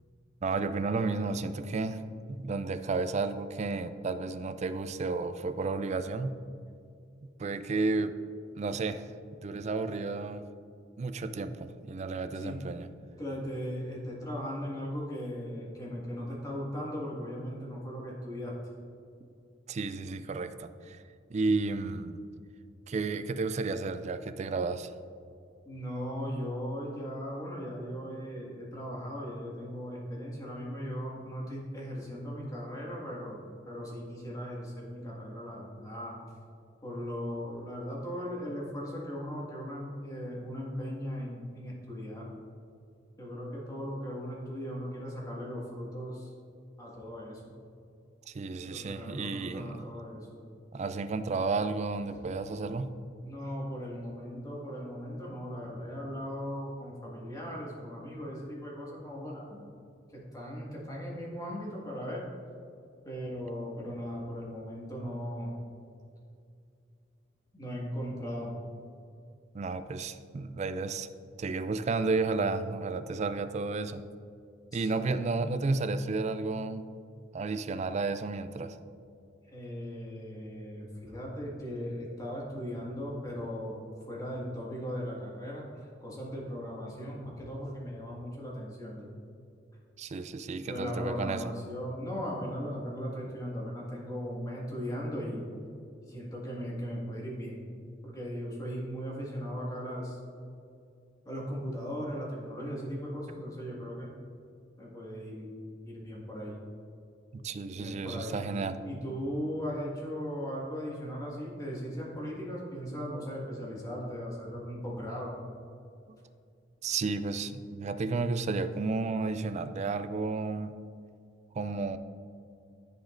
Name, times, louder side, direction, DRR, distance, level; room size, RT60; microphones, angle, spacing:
voice 1, 0.4-2.0 2.3-6.4 7.2-8.2 8.6-9.0 9.4-10.4 11.0-12.9 19.7-21.0 21.3-22.3 22.9-24.9 48.3-49.9 50.7-52.9 69.5-71.1 71.4-74.0 74.7-76.8 77.3-78.8 90.0-91.5 107.3-108.8 116.8-120.8 121.5-122.0, right 3 dB, 35° right, 10 dB, 0.3 m, -32 dB
voice 2, 13.2-18.5 25.6-36.2 36.8-42.3 43.2-46.3 46.8-47.4 48.7-50.4 53.2-59.6 60.1-62.2 63.0-65.5 67.5-68.5 74.7-75.2 79.5-83.7 84.1-89.1 90.7-95.5 96.0-97.7 98.0-100.2 101.2-104.1 104.8-105.5 105.8-106.6 107.7-108.4 108.8-115.4, equal, 20° left, -4 dB, 1.8 m, -38 dB
13.0 x 5.1 x 2.5 m, 2.4 s
head